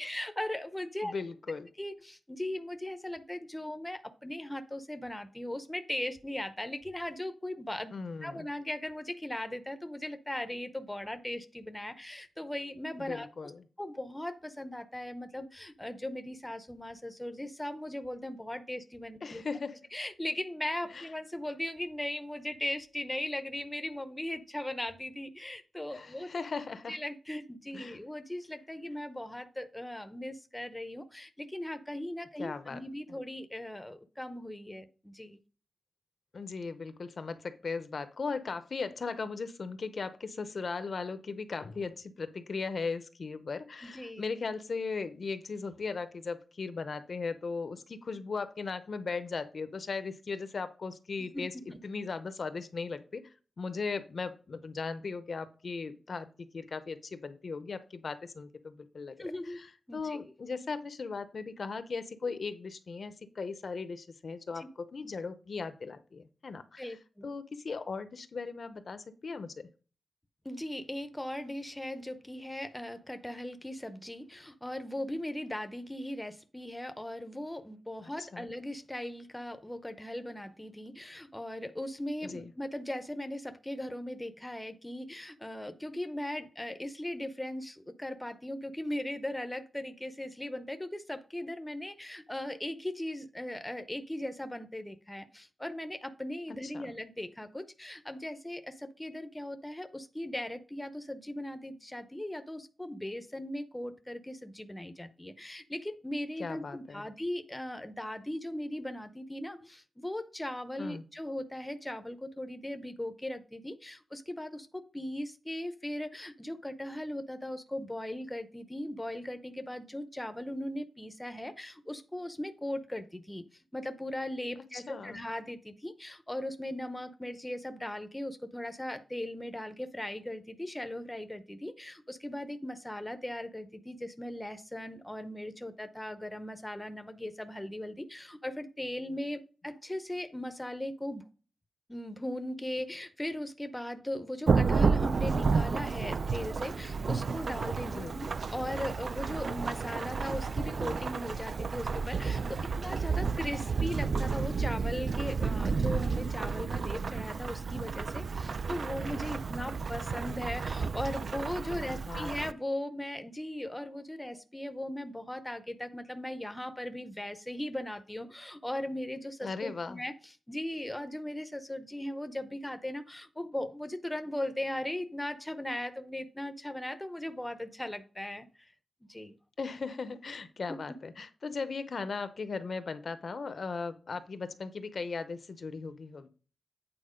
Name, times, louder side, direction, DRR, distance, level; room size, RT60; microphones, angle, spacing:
voice 1, 0.0-1.1 1.8-7.9 8.2-13.3 13.8-19.4 19.9-26.3 26.9-35.4 43.8-44.2 51.2-51.8 59.2-59.6 59.9-60.2 64.6-64.7 65.0-65.1 66.8-67.3 70.4-123.4 123.7-141.2 141.9-178.7 179.1-179.4 180.7-181.0, left 1 dB, 10° left, 8 dB, 0.6 m, -38 dB
voice 2, 1.0-1.7 7.9-8.5 13.0-13.6 19.2-19.8 20.9-21.1 25.9-26.9 27.7-28.0 32.4-32.8 36.3-51.5 51.8-66.8 67.2-69.7 78.0-78.5 82.2-82.5 96.6-96.8 106.4-107.0 110.8-111.1 124.7-125.2 147.8-148.2 161.7-162.3 169.4-170.0 179.6-186.3, left 4 dB, 45° left, 11 dB, 0.7 m, -38 dB
Thunderstorm / Rain, 144.5-162.5, right 5 dB, 50° right, 0.4 m, -31 dB
8.7 x 4.4 x 5.1 m, 0.36 s
wide cardioid pair, 175°, 0 cm